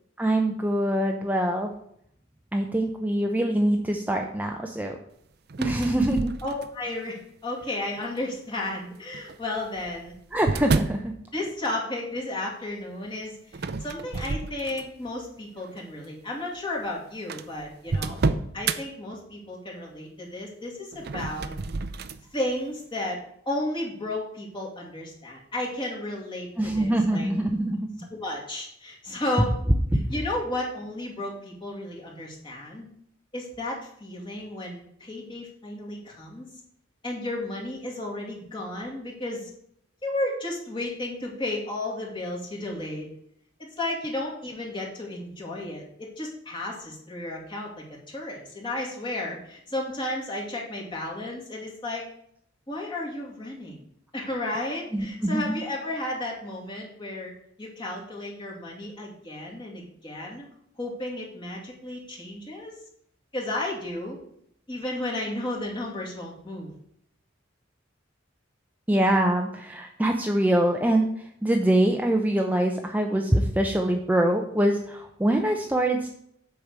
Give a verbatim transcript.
I'm good. Well, I think we really need to start now. So, Oh, I re- okay, I understand. Well then, this topic this afternoon is something I think most people can relate. I'm not sure about you, but you know, I think most people can relate to this. This is about things that only broke people understand. I can relate to this like so much. So, you know what only broke people really understand? Is that feeling when payday finally comes and your money is already gone because you were just waiting to pay all the bills you delayed. It's like you don't even get to enjoy it. It just passes through your account like a tourist. And I swear, sometimes I check my balance and it's like, why are you running? Right? So, have you ever had that moment where you calculate your money again and again, hoping it magically changes? Because I do, even when I know the numbers won't move. yeah, that's real. And the day I realized I was officially broke was when I started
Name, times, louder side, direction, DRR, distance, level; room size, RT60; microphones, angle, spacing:
voice 1, 0.2-1.7 2.5-5.0 5.6-6.3 10.3-11.0 26.6-27.9 54.9-55.6 68.9-71.1 71.4-76.1, right 1 dB, 10° right, 2 dB, 0.6 m, -24 dB
sound 1, 5.5-7.0 7.6-8.1 9.1-11.1 13.5-15.1 15.6-15.8 16.6-16.7 16.9-17.0 17.3-18.8 20.9-22.2, right 3 dB, 55° right, 0.6 m, -30 dB
voice 2, 6.4-10.1 11.3-18.2 18.5-21.5 22.3-23.2 23.5-27.3 28.1-29.5 29.9-32.9 33.3-36.5 37.0-39.5 40.0-43.1 43.6-47.7 48.1-52.1 52.7-53.8 54.1-57.3 57.6-60.5 60.8-62.7 63.3-64.2 64.7-66.7, left 1 dB, 25° left, -2 dB, 2.4 m, -33 dB
8.4 x 4.7 x 6.7 m, 0.70 s
head